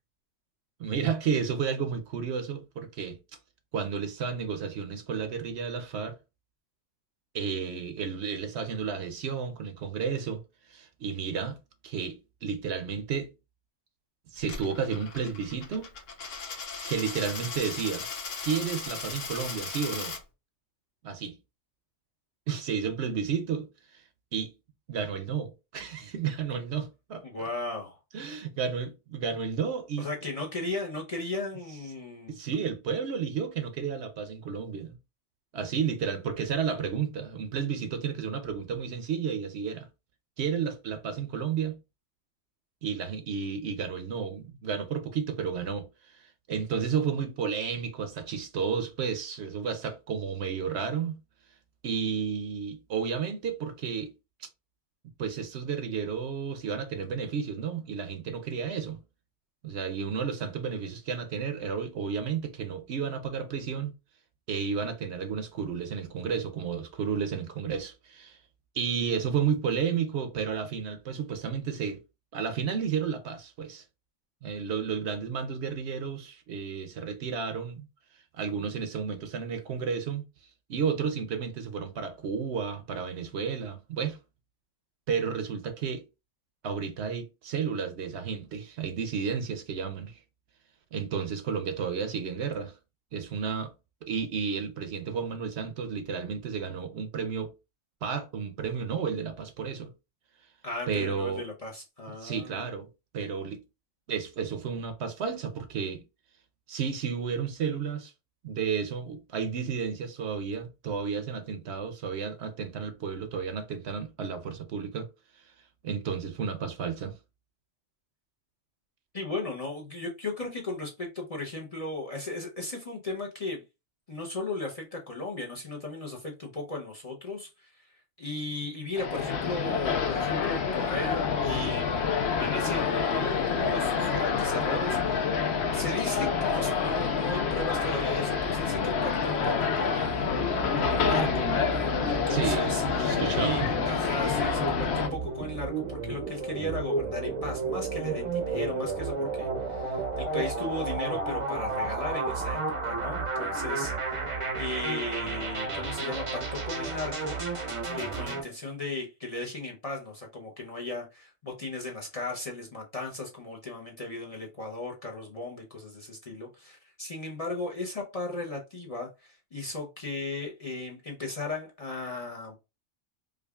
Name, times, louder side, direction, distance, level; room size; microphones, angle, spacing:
voice 1, 0.8-3.2 3.7-6.2 7.3-10.4 10.7-11.6 11.8-13.3 14.3-15.9 16.9-18.1 18.4-20.1 21.0-21.4 22.5-24.0 24.3-24.5 24.9-27.2 28.1-30.1 32.3-35.0 35.5-39.9 40.4-41.8 42.8-51.2 51.8-54.1 54.4-54.5 55.2-59.0 59.6-63.9 64.5-68.4 68.7-72.0 72.3-73.8 74.4-77.9 78.3-80.2 80.7-84.2 85.1-86.0 86.6-90.2 90.9-92.7 93.1-93.7 94.0-97.5 98.0-99.9 100.9-101.4 102.2-102.9 103.1-103.6 104.1-106.0 106.7-108.1 108.4-115.1 115.8-117.1 142.3-142.7 143.0-143.7, right 6 dB, 65° right, 0.8 m, -32 dB
Coin (dropping), 14.4-20.2, left 5 dB, 85° left, 1.2 m, -37 dB
voice 2, 27.2-28.0 30.0-32.4 100.6-102.7 119.1-123.6 124.1-141.7 142.1-153.9 154.6-172.6, left 2 dB, 40° left, 0.6 m, -36 dB
sound 1, 129.0-145.1, left 6 dB, 65° left, 0.9 m, -27 dB
sound 2, 140.1-158.4, right 4 dB, 35° right, 0.6 m, -32 dB
4.9 x 2.3 x 2.3 m
omnidirectional pair, 1.2 m